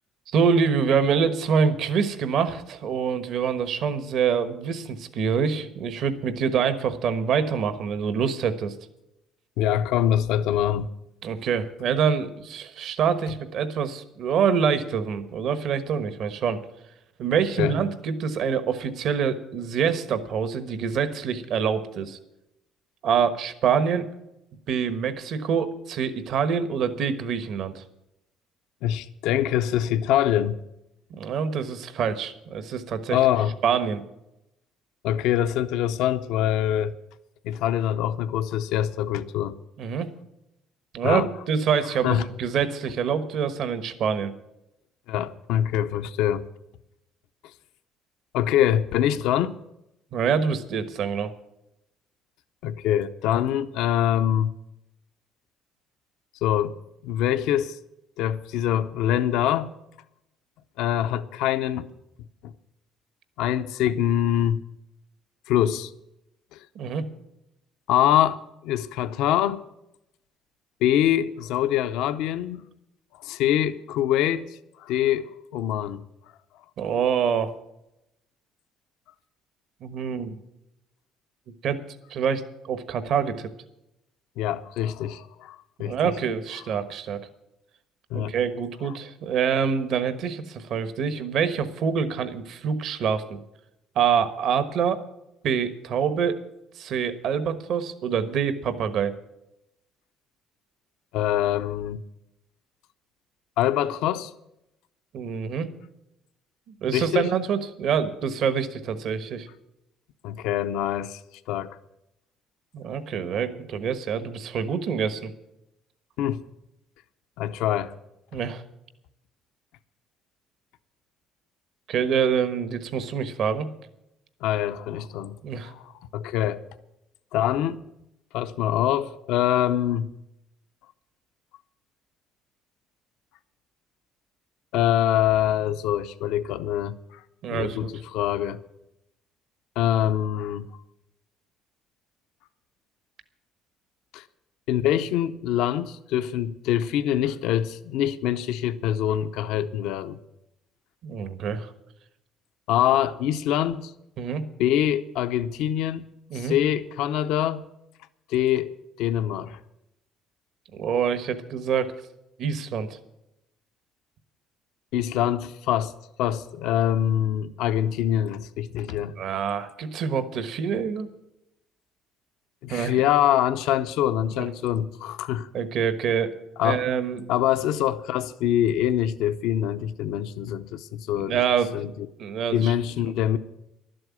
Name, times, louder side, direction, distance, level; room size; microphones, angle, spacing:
voice 1, 0.3-8.7 11.2-16.6 17.2-22.2 23.0-24.0 24.7-27.8 31.2-33.2 33.6-34.0 39.8-40.1 40.9-44.3 50.1-51.3 66.7-67.0 76.8-77.5 79.8-80.3 81.6-81.8 82.1-83.5 85.8-87.2 88.1-93.4 93.9-95.0 95.4-96.4 96.8-99.1 105.1-105.7 106.8-109.5 112.7-115.3 118.3-118.6 121.9-123.7 125.4-125.7 137.4-137.9 151.0-151.7 154.2-154.4 156.3-156.5 160.7-161.9 162.4-163.0 169.2-171.1 172.7-173.0 174.4-174.5 175.5-176.3 176.6-177.2 181.2-181.7 182.2-182.7, right 7 dB, 60° right, 1.2 m, -26 dB
voice 2, 9.6-10.9 17.6-17.7 28.8-30.6 33.1-33.6 35.0-36.9 37.4-39.5 41.0-41.3 42.0-42.3 45.1-46.4 48.3-49.6 52.6-54.5 56.4-56.7 57.0-57.8 58.2-59.7 60.8-61.9 62.4-62.5 63.4-64.6 65.5-65.9 66.5-66.6 67.9-69.6 70.8-72.6 73.2-74.4 74.8-76.0 84.4-85.9 88.1-88.3 101.1-102.0 103.6-104.3 106.9-107.3 110.2-111.2 111.5-111.8 116.2-116.4 117.4-117.9 124.4-125.3 125.7-126.6 127.3-127.8 128.3-130.1 134.7-137.2 137.5-138.6 139.8-140.7 144.1-144.2 144.7-150.2 152.7-153.9 154.6-156.0 156.3-157.6 158.3-158.7 159.0-159.6 164.9-165.9 166.2-169.2 172.6-175.5 176.6-176.8 177.3-181.4 181.7-182.1 182.5-183.4, left 11 dB, 85° left, 0.7 m, -24 dB
12.0 x 7.8 x 9.5 m
cardioid pair, 120°, 0 cm